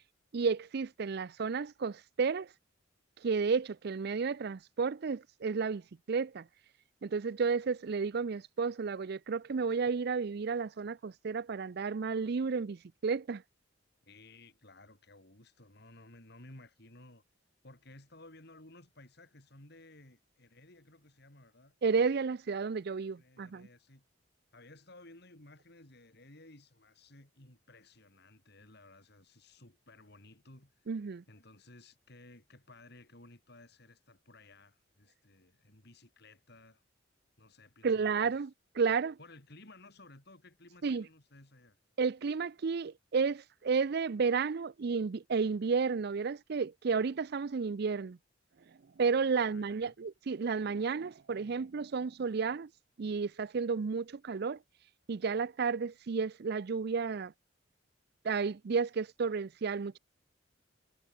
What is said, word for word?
Y existen las zonas costeras que de hecho que el medio de transporte es, es la bicicleta. Entonces yo a veces le digo a mi esposo, le hago, yo creo que me voy a ir a vivir a la zona costera para andar más libre en bicicleta. Sí, claro, qué a gusto, no, no me, no me imagino, porque he estado viendo algunos paisajes, son de Heredia, creo que se llama, ¿verdad? Heredia es la ciudad donde yo vivo. Heredia, Ajá. Heredia, sí. Había estado viendo imágenes de Heredia y se me hace impresionante, eh, la verdad, se hace súper bonito. Ujú. Entonces, qué, qué padre, qué bonito ha de ser estar por allá, este, en bicicleta, no sé, pienso yo que Claro, es claro. por el clima, ¿no? Sobre todo, ¿qué clima tienen Sí, ustedes allá? el clima aquí es, es de verano y invi- e invierno. Vieras que, que ahorita estamos en invierno, pero las, Ya, ya, maña- ya. sí, las mañanas, por ejemplo, son soleadas y está haciendo mucho calor y ya la tarde sí es la lluvia. Hay días que es torrencial,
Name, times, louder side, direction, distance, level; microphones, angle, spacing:
voice 1, 0.3-2.5 3.2-5.8 6.1-6.5 7.0-13.4 21.8-23.7 30.9-31.2 37.8-38.5 38.8-39.2 40.8-41.0 42.0-48.2 49.0-52.7 53.0-54.6 55.1-57.3 58.2-60.0, right 5 dB, 55° right, 0.5 m, -32 dB
voice 2, 14.0-17.2 17.6-21.8 23.1-24.0 24.5-30.9 31.3-36.8 37.4-38.5 39.2-41.8 49.2-50.0, left 2 dB, 55° left, 4.5 m, -57 dB
head